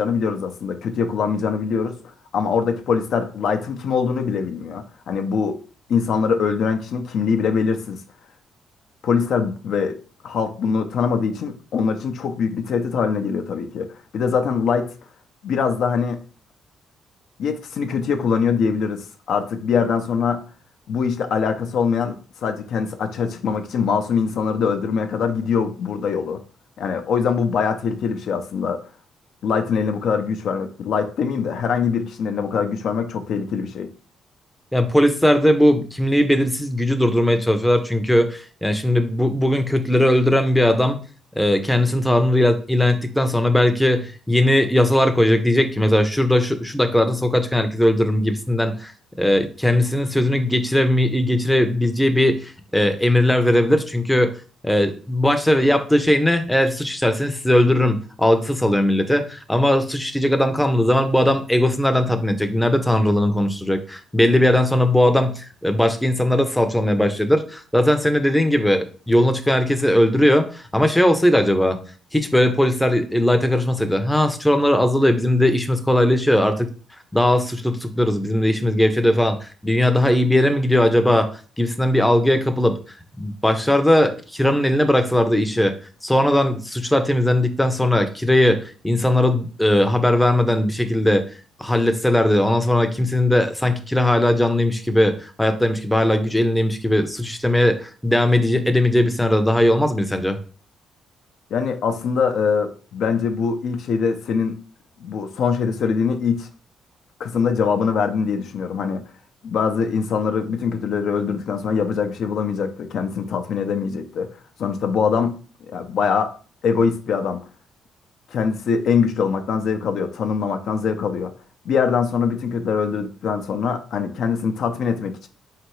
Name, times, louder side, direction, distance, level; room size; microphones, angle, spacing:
voice 1, 0.0-2.0 2.3-5.6 5.9-8.0 9.0-10.0 10.2-14.9 15.4-16.2 17.4-20.4 20.9-26.4 26.8-28.8 29.4-33.9 101.5-104.6 105.0-106.5 107.2-109.0 109.4-114.3 114.6-115.4 115.7-116.4 116.6-117.4 118.3-121.3 121.6-125.3, left 6 dB, 70° left, 0.5 m, -23 dB
voice 2, 34.7-41.0 41.4-48.9 49.2-54.3 54.6-71.8 72.1-76.7 77.1-82.8 83.2-85.8 86.0-91.2 91.6-100.4, left 1 dB, 5° left, 0.5 m, -19 dB
3.8 x 3.2 x 3.0 m
cardioid pair, 90°, 0 cm